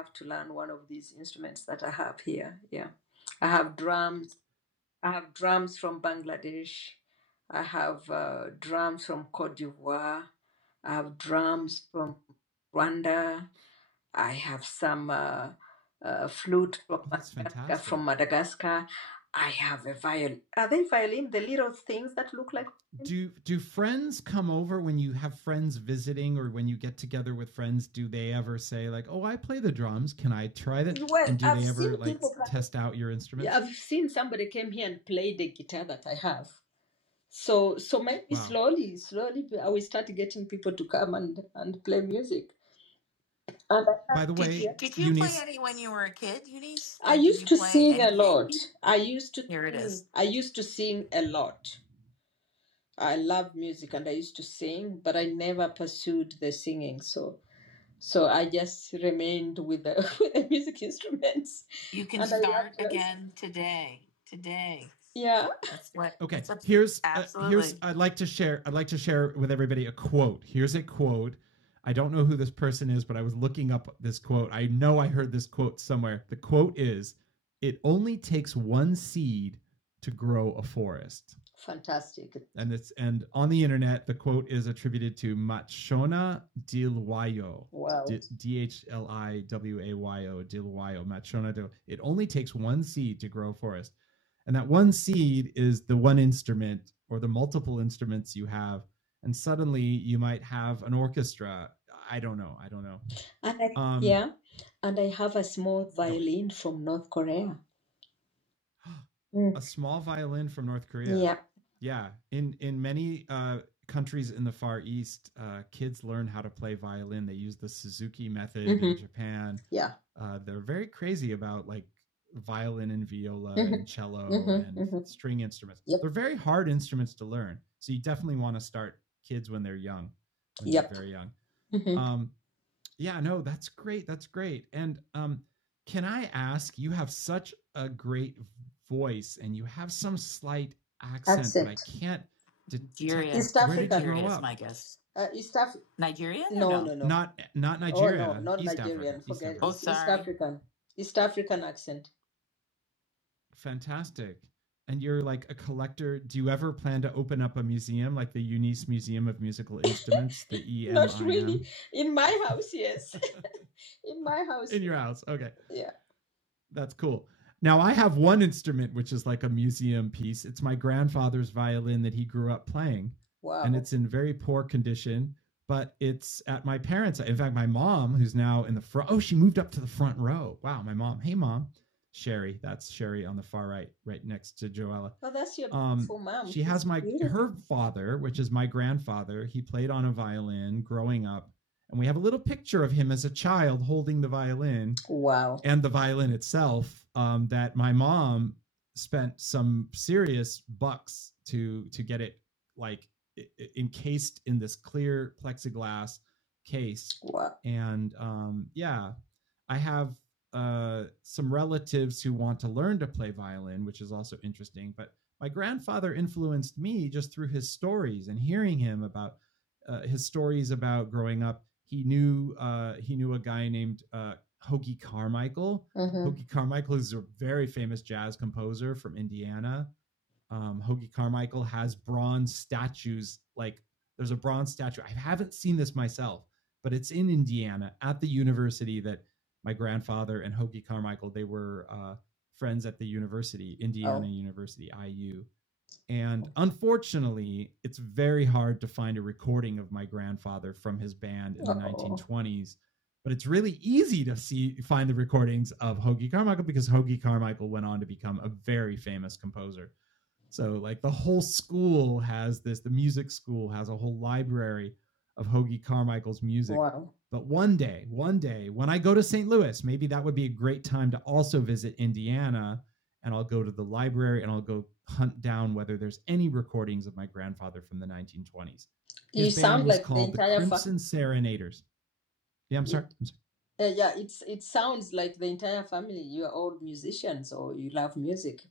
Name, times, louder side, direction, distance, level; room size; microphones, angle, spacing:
voice 1, 0.0-2.9 3.4-4.2 5.0-6.9 7.5-10.2 10.8-12.1 12.7-13.5 14.1-15.5 16.0-17.0 17.7-22.6 23.0-23.1 30.9-32.6 33.4-36.5 37.3-42.4 43.7-44.2 44.6-44.7 47.0-49.4 49.7-51.8 53.0-57.3 58.0-61.4 61.7-63.0 65.2-65.8 81.6-82.3 87.7-88.1 103.1-103.7 104.0-104.3 104.8-107.6 109.3-109.6 111.0-111.4 118.6-118.9 119.7-119.9 123.6-123.8 124.3-125.0 125.9-126.0 130.6-130.8 131.7-132.0 141.3-141.9 143.3-144.1 145.2-145.8 146.5-147.1 147.9-149.6 149.9-150.6 151.0-152.0 159.8-160.4 160.9-163.3 163.8-164.7 165.7-165.9 173.4-173.8 185.2-185.7 186.1-186.5 187.0-187.3 195.1-195.6 207.2-207.5 225.9-226.3 244.0-244.3 246.4-246.5 251.6-252.2 266.7-267.1 279.3-280.8 282.9-283.0 283.8-288.5, left 2 dB, 30° left, 0.8 m, -29 dB
voice 2, 17.1-18.0 23.1-31.0 31.3-32.1 32.5-33.5 38.3-38.5 44.1-44.6 45.0-45.3 66.3-66.4 66.7-71.3 71.8-77.1 77.6-79.6 80.0-81.2 82.5-86.4 86.7-87.6 88.1-93.9 94.5-96.8 97.1-98.8 99.2-103.2 103.8-104.2 106.1-106.2 108.8-109.0 109.7-111.3 111.8-113.6 113.9-119.6 120.2-121.8 122.3-124.8 125.2-125.7 126.0-128.9 129.3-130.1 130.6-131.3 131.9-132.3 133.0-135.4 135.9-138.5 138.9-140.7 141.0-141.7 142.0-142.2 142.7-142.8 143.2-143.3 143.6-144.4 147.0-149.5 153.6-154.3 154.9-161.6 164.7-165.5 166.7-167.2 167.6-173.1 173.6-175.3 175.7-181.7 182.1-185.1 185.7-186.1 186.5-191.4 191.9-195.0 195.6-198.5 199.0-202.3 202.8-203.0 203.4-206.2 206.7-207.1 207.6-209.1 209.7-210.1 210.5-215.1 215.4-219.3 219.8-221.5 221.9-224.4 224.6-225.8 226.2-229.9 230.5-233.7 234.2-236.4 236.8-239.2 239.6-242.2 242.6-245.4 246.1-247.7 247.9-252.7 253.2-259.9 260.5-264.9 265.4-266.8 267.3-272.8 273.2-278.8 279.4-280.3 280.6-281.8 282.7-283.3, right 4 dB, 60° right, 0.5 m, -30 dB
voice 3, 44.4-48.6 49.5-50.0 61.9-64.0 64.3-64.9 65.9-66.1 66.5-66.6 67.0-67.7 142.8-143.4 143.8-144.9 146.0-146.9 149.6-150.3, left 6 dB, 80° left, 0.5 m, -33 dB
10.5 x 4.2 x 2.8 m
head